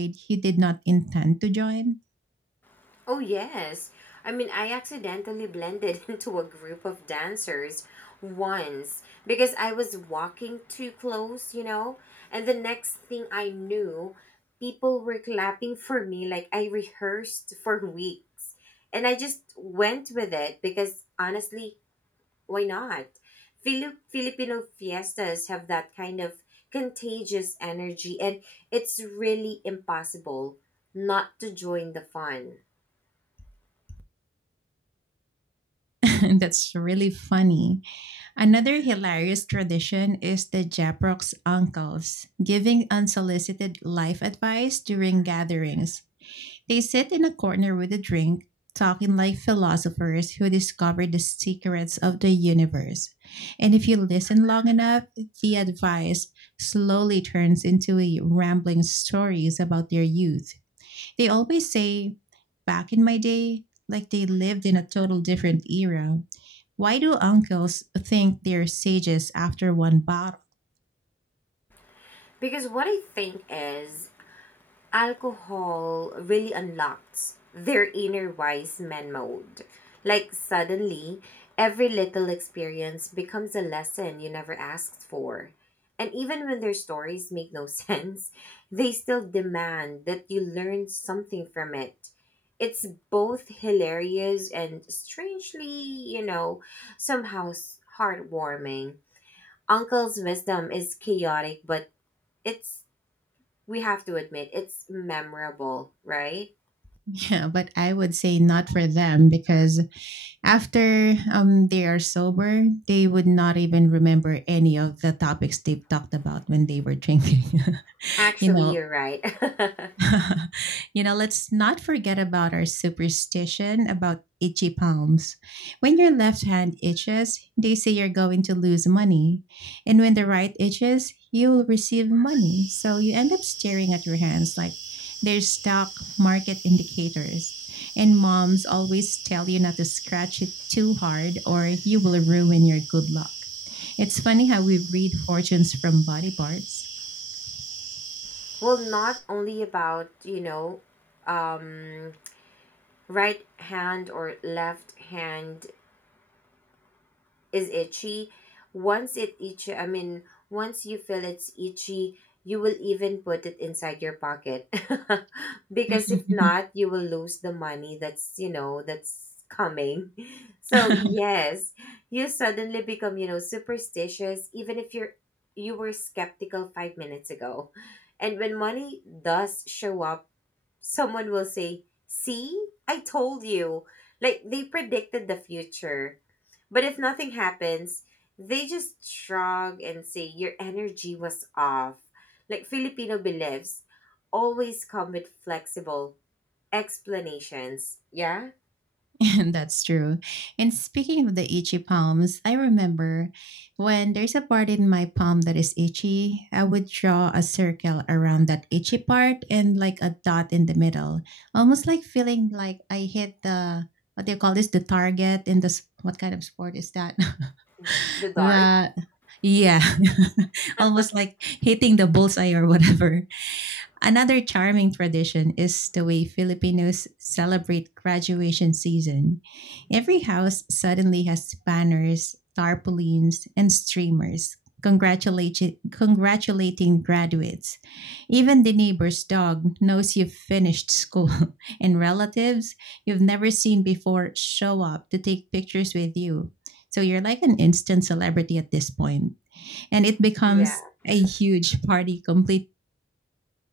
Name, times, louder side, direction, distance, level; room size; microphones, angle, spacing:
voice 1, 0.0-2.0 36.0-46.0 46.2-48.4 48.8-56.2 56.6-60.4 60.9-62.1 62.7-63.6 63.9-66.2 66.8-70.3 107.1-118.7 120.0-143.2 143.7-146.6 165.9-166.5 170.7-171.1 199.2-213.8 214.2-217.5 217.8-218.9 219.4-232.3 232.6-234.5 234.8-245.0 245.2-246.5 246.9-249.3 249.6-250.7 251.0-252.6, right 3 dB, 65° right, 0.6 m, -22 dB
voice 2, 3.1-14.1 14.6-17.4 17.6-18.2 18.9-20.9 21.2-21.7 22.5-26.3 26.7-30.5 30.9-32.6 72.0-74.5 74.9-85.5 86.0-91.9 92.6-98.9 99.3-101.8 102.4-102.6 103.7-106.5 118.2-119.9 148.6-150.8 151.2-152.2 153.1-155.6 157.5-160.2 160.5-162.1 162.4-169.0 169.5-175.1 175.6-180.2 180.8-181.8 182.2-186.1 186.7-187.9 188.4-191.9 192.5-193.7 194.3-196.1 196.7-197.8 198.1-198.5 217.8-217.9 218.2-218.7 220.8-221.0 250.5-250.9, left 1 dB, 10° left, 1.0 m, -29 dB
sound 1, 132.3-149.2, right 7 dB, 40° right, 1.7 m, -37 dB
6.6 x 4.1 x 3.7 m
head